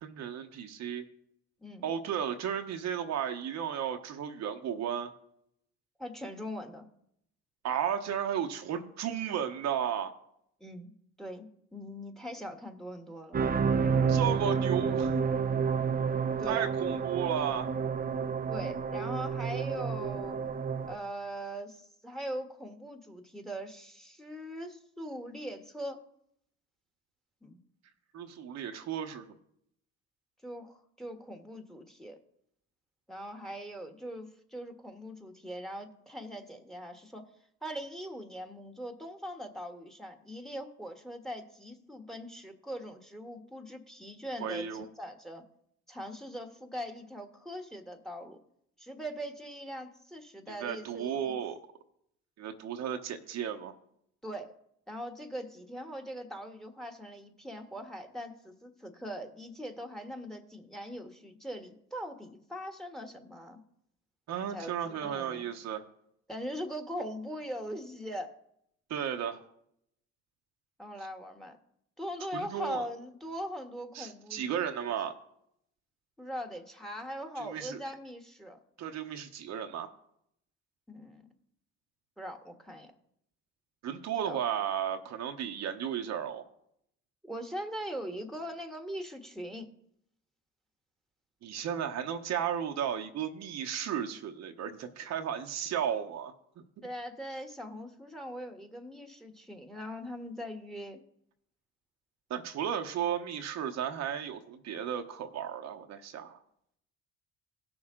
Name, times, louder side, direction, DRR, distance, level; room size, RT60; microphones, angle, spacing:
voice 1, 0.0-1.1 1.8-5.1 7.6-10.1 14.1-15.2 16.5-17.7 28.1-29.2 44.4-44.9 50.5-51.6 52.4-53.7 64.3-65.8 68.9-69.4 72.3-72.9 73.9-75.1 77.4-77.8 78.8-79.9 83.8-86.4 91.4-96.3 102.3-106.4, right 9 dB, 65° right, 5 dB, 1.0 m, -34 dB
voice 2, 6.0-6.9 10.6-10.9 11.2-13.4 16.4-16.6 18.5-20.4 20.9-26.0 27.4-27.6 30.4-32.2 33.1-37.3 37.6-45.4 45.9-48.4 48.8-51.4 54.2-54.5 54.9-63.6 64.5-65.5 66.3-68.4 70.8-71.6 72.0-74.6 74.8-75.0 76.2-78.6 80.9-81.3 82.2-82.9 84.2-84.4 87.2-89.7 96.8-101.0, equal, ahead, 6 dB, 1.4 m, -41 dB
sound 1, 13.3-21.0, right 6 dB, 30° right, 0.6 m, -30 dB
16.5 x 6.3 x 3.7 m, 0.73 s
supercardioid pair, 80°, 29 cm